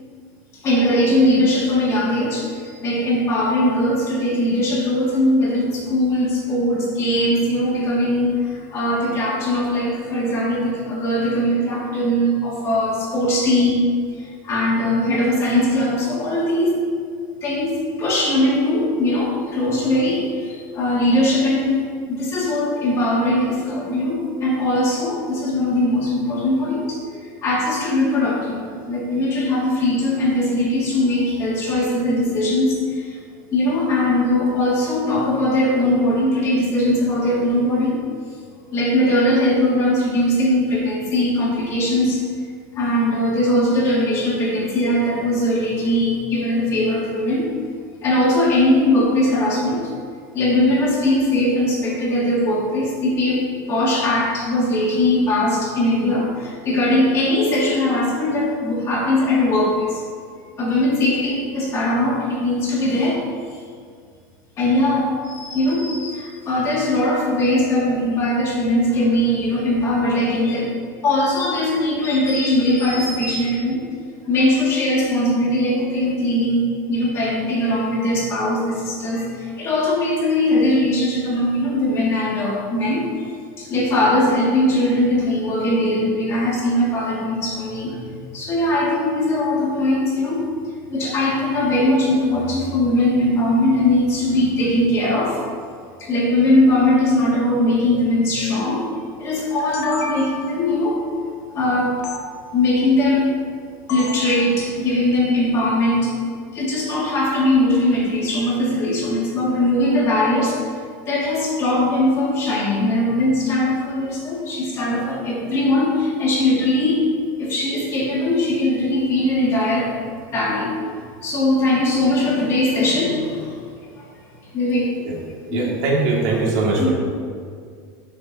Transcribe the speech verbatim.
encouraging leadership from a young age, like empowering girls to take leadership roles in whether it's school, sports, games, you know, becoming uh, the captain of, like, for example, the, a girl becoming the captain of a sports team and uh, head of a science club. So all of these things push women to, you know, close to very uh, leadership, and this is what empowering is, uh, you know. And also, this is one of the most important points: access to reproductive health. Like, women should have the freedom and facilities to make health choices and decisions, you know, and uh, also talk about their own body, to take decisions about their own body, like maternal health programs reducing pregnancy complications, and uh, there's also the termination of pregnancy act that was uh, lately given in the favor of the women, and also ending workplace harassment. Like, women must feel safe and respected at their workplace. The P- POSH Act was lately passed in India regarding any sexual harassment that happens at workplace. A woman's safety is paramount; it needs to be there. And yeah, you know, uh, there's a lot of ways by, by which women can be, you know, empowered. Like, in also there's a need to encourage male participation at home. Men should share responsibility, like cooking, cleaning, you know, parenting along with their spouse, their sisters. It also creates a very healthy relationship among, you know, women and uh, men. Like, fathers helping children with homework and daily routine. I have seen my father doing this for me. So yeah, I think these are all the points, you know, which I think are very much important for women empowerment and needs to be taken care of. Like, women empowerment is not about making women strong. It is all about making them, you know, uh, making them literate, giving them empowerment. It does not have to be emotionally, mentally strong or physically strong. It's about removing the barriers that has stopped them from shining. When a woman stands up for herself, she stands up for everyone, and she literally, if she is capable, she can literally feed an entire family. So thank you so much for today's session. Vivek. Yeah, thank you. Thank you so much for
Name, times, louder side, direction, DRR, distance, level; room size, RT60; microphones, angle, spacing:
voice 1, 0.6-16.7 17.4-21.8 22.1-27.0 27.4-33.2 33.5-38.0 38.7-42.2 42.8-47.5 48.0-49.9 50.3-53.4 53.7-60.0 60.6-63.2 64.6-70.7 71.0-73.8 74.3-83.1 83.6-88.0 88.3-90.5 90.9-95.4 96.0-98.9 99.2-101.0 101.5-102.0 102.5-103.3 103.9-110.6 111.1-117.0 117.4-119.9 120.3-120.7 121.2-123.6 124.0-124.1 124.5-124.9 125.5-125.7 126.8-126.9, left 1 dB, 30° left, -4 dB, 2.2 m, -20 dB
sound 1, 99.4-100.6 102.0-102.2 103.9-104.3, left 2 dB, 60° left, 1.2 m, -31 dB
voice 2, 125.5-126.9, right 3 dB, 65° right, -3 dB, 2.1 m, -21 dB
11.0 x 6.5 x 2.8 m, 2.1 s
supercardioid pair, 165°, 10 cm